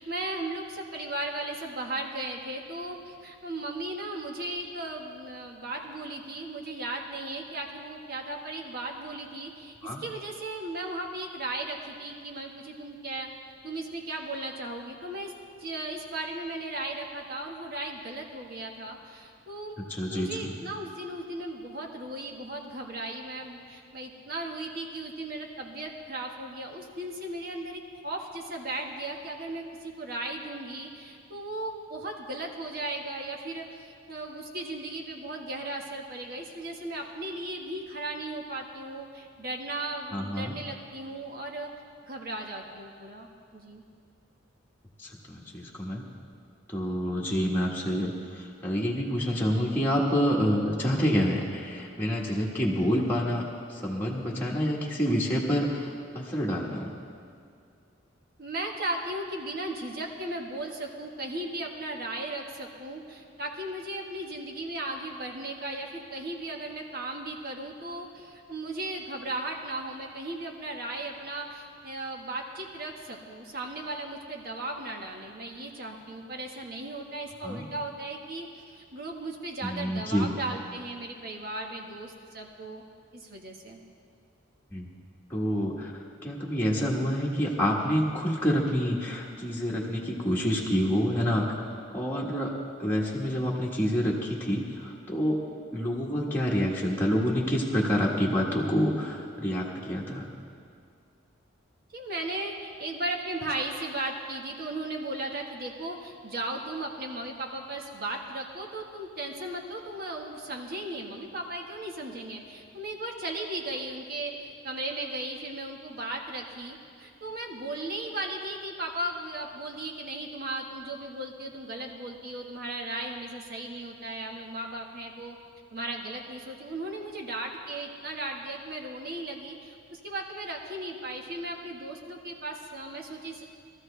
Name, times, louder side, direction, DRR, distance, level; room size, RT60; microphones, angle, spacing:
voice 1, 0.0-13.3 13.6-15.3 15.6-19.8 20.1-41.7 42.1-43.3 43.5-43.8 58.4-82.8 83.1-83.8 101.9-125.4 125.7-133.4, right 2 dB, 50° right, 1 dB, 1.5 m, -36 dB
voice 2, 19.9-20.5 40.1-40.6 45.0-46.1 46.7-53.4 53.7-56.9 77.4-77.6 79.6-80.3 84.7-84.9 85.3-91.5 91.9-95.4 95.7-100.3, equal, 10° left, -5 dB, 1.5 m, -28 dB
22.0 x 14.0 x 3.3 m, 2.3 s
head